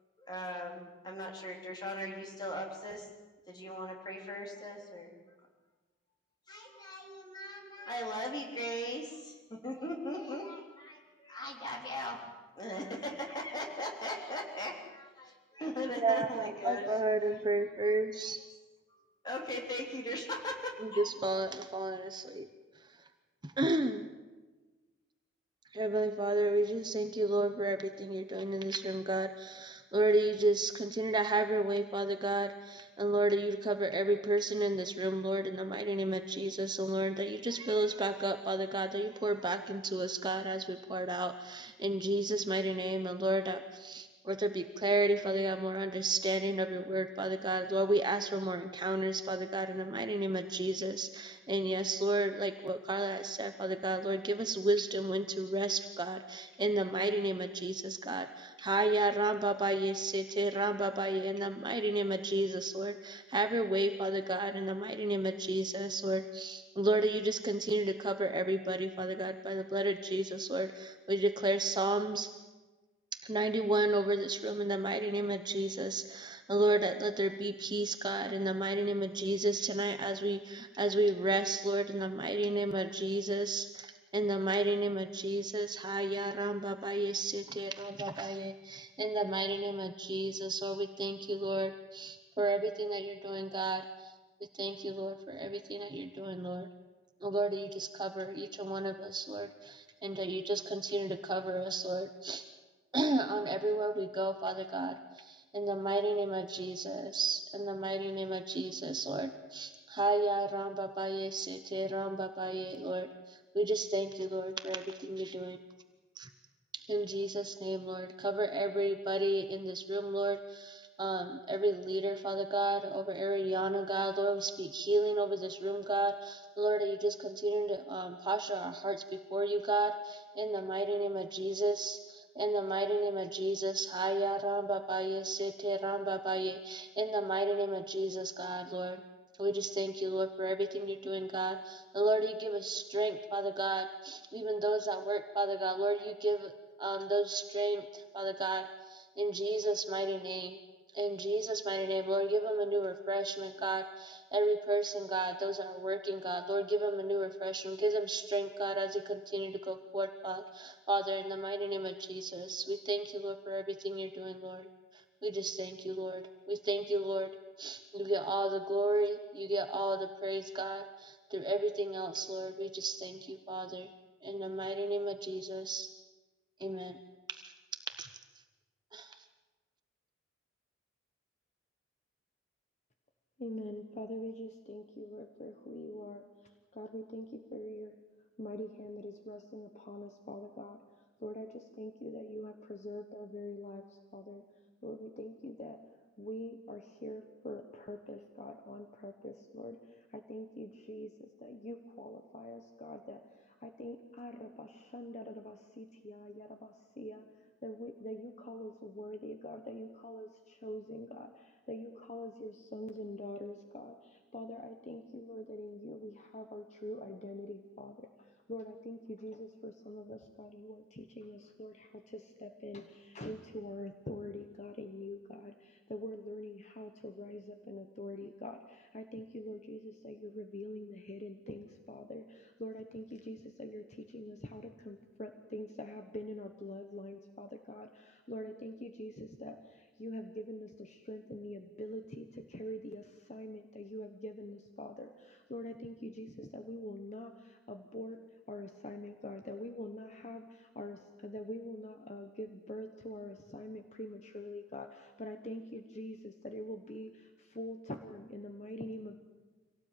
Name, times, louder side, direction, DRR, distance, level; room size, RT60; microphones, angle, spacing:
voice 1, 0.2-3.1 3.5-5.4 6.5-12.2 12.6-16.9 17.2-17.9 18.2-18.3 18.9-21.1, left 1 dB, 20° left, 1 dB, 3.6 m, -40 dB
voice 2, 16.0-18.4 20.8-22.5 23.4-24.1 25.7-72.3 73.1-94.1 94.5-96.7 97.2-102.4 102.9-115.6 116.2-116.3 116.7-139.0 139.4-146.5 146.8-150.6 150.9-164.7 164.9-167.3 167.6-173.9 174.2-175.9 176.6-177.0 177.3-177.5 178.0-178.1 178.9-179.2, right 2 dB, 25° right, 9 dB, 0.9 m, -33 dB
voice 3, 183.4-188.0 188.4-190.8 191.2-194.4 194.8-195.8 196.2-207.3 207.6-248.2 248.5-259.2, left 1 dB, 40° left, 7 dB, 1.2 m, -45 dB
25.5 x 17.5 x 9.2 m, 1.2 s
head